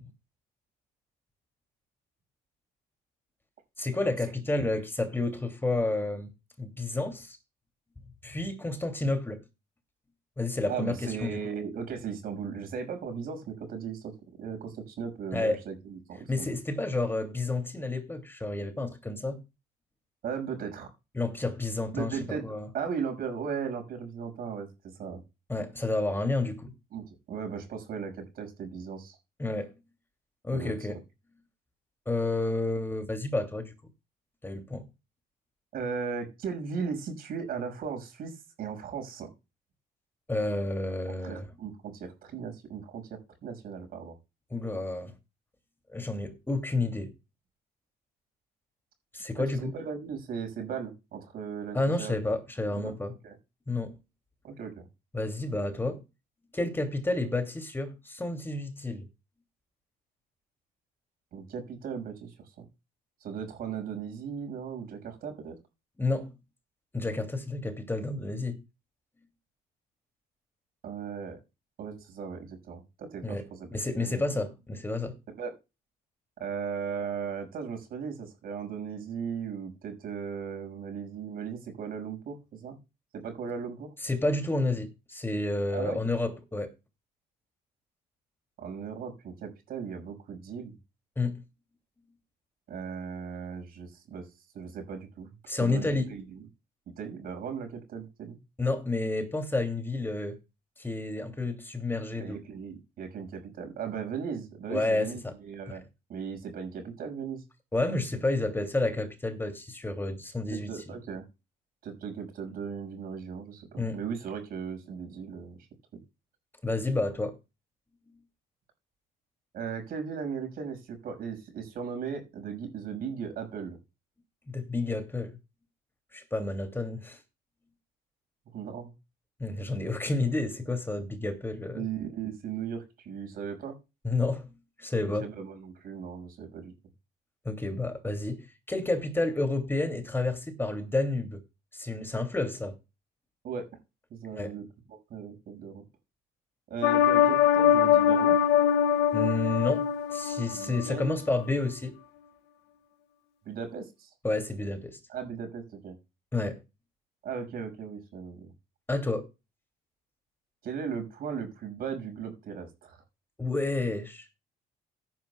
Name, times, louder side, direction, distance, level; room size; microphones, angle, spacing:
voice 1, 3.8-6.3 6.6-7.4 8.2-9.4 10.4-11.4 15.3-15.6 16.3-19.4 21.1-22.2 22.4-22.7 25.5-26.7 29.4-29.7 30.4-30.9 32.1-33.6 34.4-34.8 40.3-41.5 44.5-45.1 45.9-47.1 49.1-49.7 51.7-53.1 53.7-53.9 55.1-56.0 56.5-59.0 66.0-66.3 66.9-68.6 73.2-75.2 84.0-86.7 91.2-91.4 95.5-96.1 98.6-100.4 100.8-102.4 104.7-105.3 107.7-110.7 113.8-114.0 116.6-117.3 124.5-125.4 126.1-127.2 129.4-131.8 134.0-134.5 134.8-135.3 137.4-141.4 141.7-142.7 144.3-144.5 149.1-152.0 154.2-155.0 156.3-156.6 158.9-159.3 163.4-164.2, left 2 dB, 15° left, 2.7 m, -30 dB
voice 2, 10.7-14.1 14.4-16.5 20.2-20.9 21.9-22.4 22.7-25.2 26.9-29.2 30.5-31.0 35.7-39.3 41.2-44.2 49.4-52.1 52.7-52.9 53.2-53.4 54.4-54.8 61.3-62.7 63.2-65.6 66.1-66.3 70.8-71.4 71.8-73.7 74.0-74.2 75.3-75.5 76.4-82.8 83.1-83.9 85.7-86.0 88.6-90.8 92.7-94.3 94.5-95.3 95.6-96.5 96.9-98.4 102.1-105.8 106.1-107.4 110.5-111.2 111.8-115.6 119.5-123.8 128.5-128.9 131.7-133.8 135.2-136.7 143.4-143.7 144.1-145.8 146.7-148.4 150.5-151.2 153.4-154.1 155.1-156.0 157.2-158.5 160.6-163.0, right 6 dB, 65° right, 5.9 m, -37 dB
sound 1, 146.8-151.0 151.4-151.5, left 9 dB, 85° left, 0.7 m, -23 dB
16.5 x 10.0 x 2.3 m
cardioid pair, 110°, 17 cm